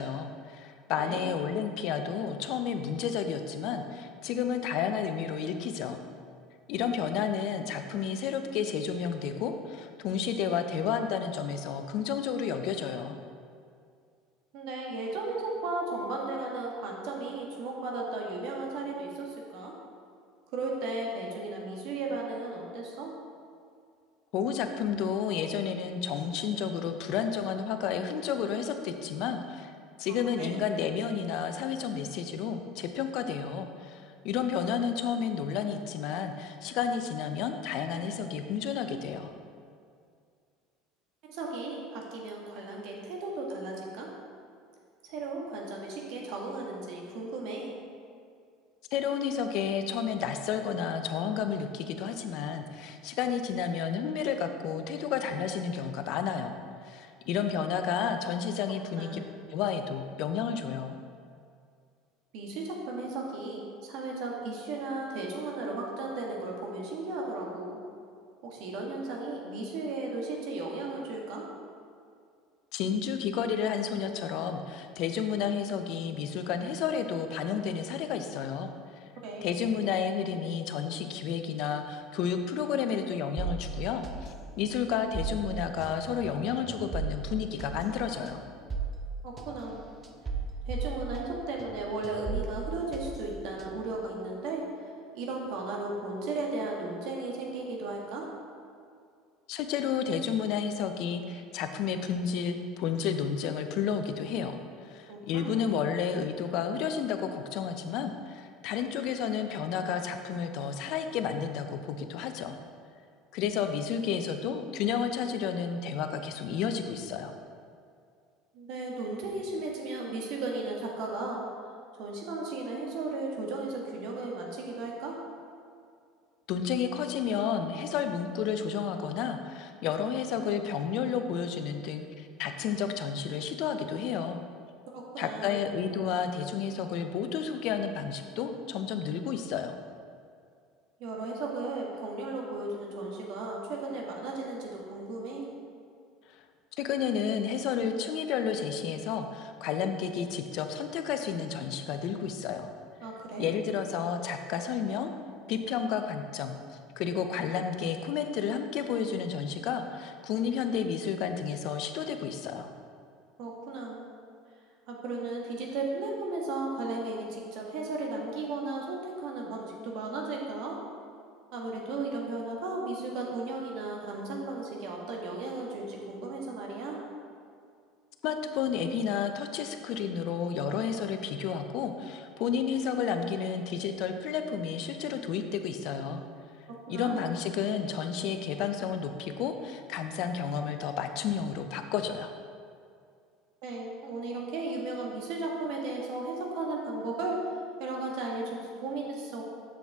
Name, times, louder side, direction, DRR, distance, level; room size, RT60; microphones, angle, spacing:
voice 1, 0.0-6.0 6.7-13.2 24.3-29.7 30.0-39.3 48.9-56.6 56.8-59.2 59.5-61.0 72.7-78.7 79.4-88.4 99.5-112.6 113.3-117.3 126.5-134.4 135.2-139.7 146.8-152.7 153.4-155.1 155.5-156.6 157.0-162.7 178.2-186.2 186.9-192.3, left 7 dB, 65° left, 7 dB, 0.6 m, -31 dB
voice 2, 14.5-19.7 20.5-23.1 30.1-30.5 41.3-44.1 45.0-47.7 58.9-59.1 62.3-67.8 68.4-71.5 79.2-79.4 89.2-89.8 90.6-94.7 95.1-98.3 105.1-105.5 118.5-121.4 121.9-125.2 134.9-135.6 141.0-145.5 153.0-153.5 163.4-164.1 164.9-170.8 171.5-177.0 186.9-187.2 193.6-197.4 197.8-199.4, right 3 dB, 65° right, -1 dB, 1.5 m, -35 dB
sound 1, 83.4-91.8 92.0-94.0, right 4 dB, 30° right, 0.8 m, -37 dB
7.4 x 7.0 x 3.5 m, 2.3 s
hypercardioid pair, 80°, 0 cm